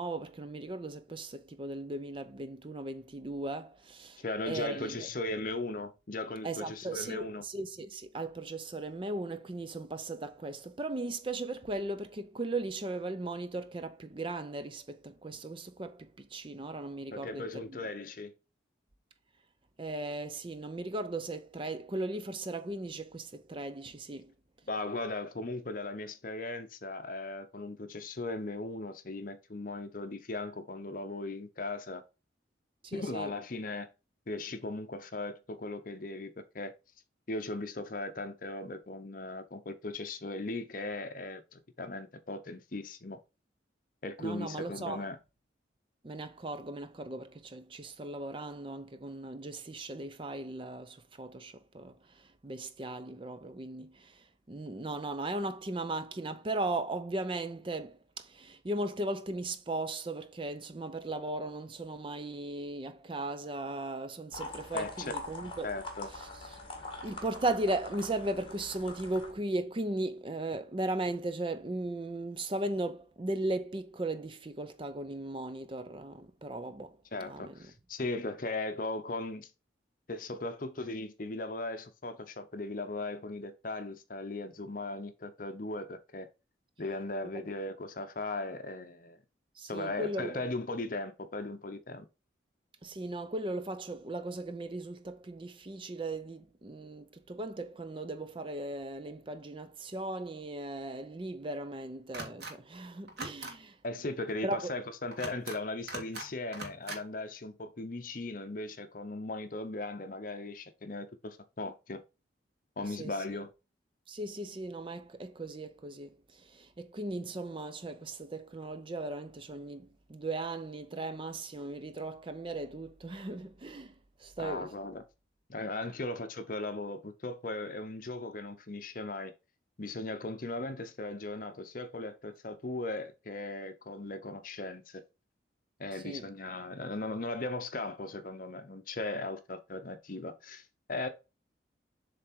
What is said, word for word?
perché non mi ricordo se questo è tipo del duemilaventuno ventidue. Che hanno già il E- processore M uno, già con il Esatto, processore sì, M uno. sì, sì, sì, al processore M uno e quindi sono passata a questo. Però mi dispiace per quello perché quello lì c'aveva il monitor che era più grande rispetto a questo. Questo qua è più piccino, ora non mi Perché hai ricordo il preso un termine. tredici. Eh, sì, non mi ricordo se è tre, quello lì forse era quindici e questo è tredici, sì. Ma guarda, comunque dalla mia esperienza, eh, con un processore M uno, se gli metti un monitor di fianco quando lavori in casa, Sì, alla sì. fine riesci comunque a fare tutto quello che devi, perché io ci ho visto fare tante robe con, eh, con quel processore lì che è praticamente potentissimo. E No, quindi no, ma lo secondo so, me, me ne accorgo, me ne accorgo perché cioè, ci sto lavorando anche con, gestisce dei file eh, su Photoshop eh, bestiali proprio, quindi mm, no, no, no, è un'ottima macchina, però ovviamente io molte volte mi sposto perché insomma per lavoro non sono mai a casa, sono sempre fuori, e eh, quindi ce- comunque certo. il portatile mi serve per questo motivo qui e quindi eh, veramente cioè, mm, sto avendo delle piccole difficoltà con il monitor, eh, però vabbè. Certo, amen. sì, perché co- con, se soprattutto devi, devi lavorare su Photoshop, devi lavorare con i dettagli, stare lì a zoomare ogni tre per due perché devi andare a vedere cosa fare, e, Sì, insomma, eh, per- quello, perdi un po' di tempo, perdi un po' di tempo. sì, no, quello lo faccio, la cosa che mi risulta più difficile di mm, tutto quanto è quando devo fare le impaginazioni, e lì veramente, cioè, Eh sì, perché devi però passare costantemente da una vista d'insieme ad andarci un po' più vicino, invece con un monitor grande magari riesci a tenere tutto sott'occhio, o mi sì, sì. sbaglio? Sì, sì, sì, no, ma è, è così, è così. E quindi, insomma, cioè, questa tecnologia veramente, cioè, ogni due anni, tre massimo, mi ritrovo a cambiare tutto. Ah, Sto- guarda, eh, anch'io lo faccio per lavoro, purtroppo è, è un gioco che non finisce mai, bisogna continuamente stare aggiornato sia con le attrezzature che con le conoscenze. Eh, Sì, bisogna, non, non abbiamo scampo secondo me, non c'è altra alternativa. Eh,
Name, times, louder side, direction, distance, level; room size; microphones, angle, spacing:
voice 1, 0.0-5.1 6.4-17.8 19.8-24.3 32.8-33.3 44.2-45.1 46.0-65.7 66.5-66.6 67.0-77.0 77.3-77.5 89.6-90.4 92.8-103.8 104.4-104.7 112.9-113.1 114.1-123.9 124.2-124.7 135.9-136.2, right 2 dB, 25° right, 0.5 m, -37 dB
voice 2, 4.2-7.4 17.1-18.3 24.7-32.0 32.9-33.9 34.3-36.7 37.3-43.2 44.0-45.2 64.7-65.1 65.6-66.1 77.1-79.5 80.1-86.3 86.8-89.2 89.6-92.1 103.8-112.0 112.8-113.5 124.4-125.0 125.5-129.3 129.8-135.0 135.8-141.1, left 2 dB, 45° left, 0.8 m, -38 dB
sound 1, 64.3-69.3, left 2 dB, 25° left, 1.6 m, -43 dB
sound 2, 102.1-102.5 103.1-103.5 105.1-105.6 105.9-106.3 106.5-107.0, right 2 dB, 60° right, 1.7 m, -41 dB
7.3 x 3.4 x 4.3 m
head